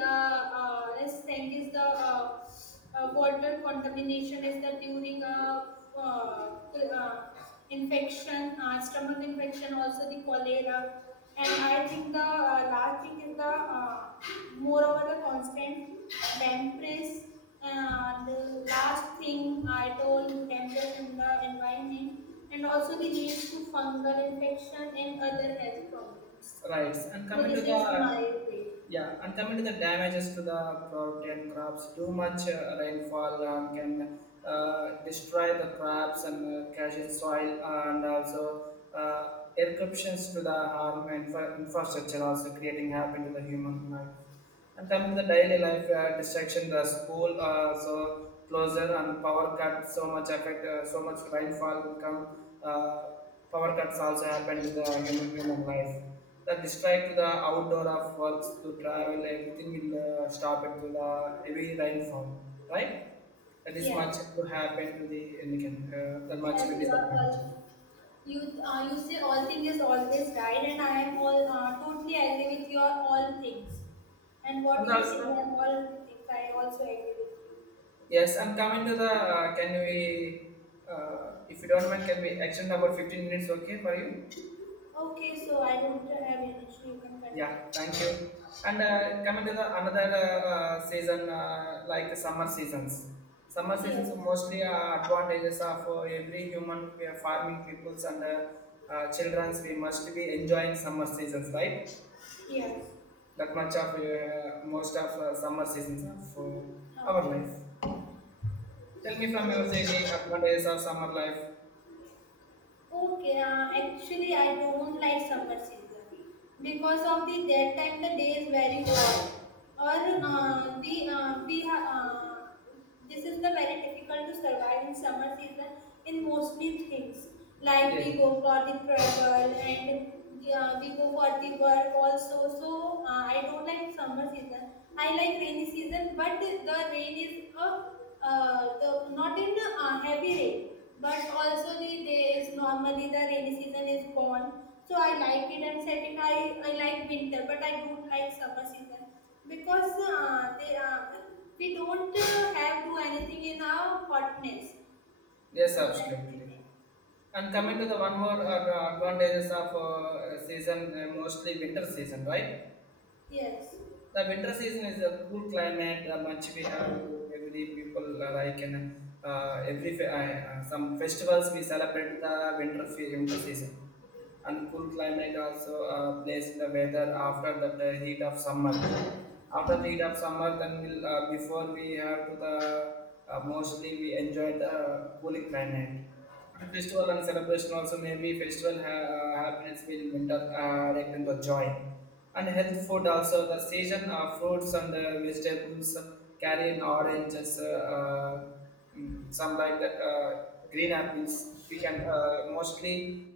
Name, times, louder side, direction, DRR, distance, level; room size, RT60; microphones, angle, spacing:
voice 1, 0.0-2.3 2.9-5.6 5.9-10.8 11.4-17.0 17.6-22.1 22.5-26.0 27.3-28.7 36.1-36.3 54.8-55.5 58.3-58.5 61.3-61.5 63.8-64.1 66.5-67.4 68.3-73.7 74.4-77.3 82.8-82.9 84.6-86.5 86.8-87.4 87.9-88.2 88.5-88.6 93.8-94.1 101.6-101.7 102.2-102.8 106.4-106.6 106.9-107.5 109.4-110.2 112.9-116.0 116.6-119.3 119.8-122.4 122.7-122.8 123.1-123.8 124.1-125.7 126.1-127.1 127.6-130.0 130.4-134.6 134.9-137.7 138.2-140.6 141.0-144.5 144.9-149.0 149.4-151.2 151.6-154.6 155.7-156.1 157.6-157.7 159.0-159.1 163.3-163.8 166.6-167.0 173.3-173.4 174.1-174.2 174.8-174.9 178.7-179.1 179.6-179.9 182.6-182.7 186.3-186.7 201.8-202.1, left 2 dB, 65° left, 0 dB, 2.4 m, -30 dB
voice 2, 26.6-28.0 28.9-34.1 34.4-38.6 38.9-39.3 39.6-44.1 44.7-48.1 48.5-52.3 52.6-53.1 53.5-56.0 56.5-62.4 62.7-62.9 63.6-67.2 74.7-75.3 78.1-80.4 80.9-84.1 87.3-88.2 88.6-93.0 93.6-98.5 98.9-101.8 103.4-106.6 107.0-107.5 109.0-111.4 127.9-128.1 155.5-156.5 157.3-162.5 164.1-168.8 169.2-173.7 174.4-178.8 179.5-182.9 183.3-185.9 186.5-191.8 192.3-196.0 196.4-198.4 198.9-200.4 200.7-203.1, equal, 15° right, -2 dB, 2.9 m, -32 dB
14.0 x 12.5 x 2.5 m, 0.93 s
head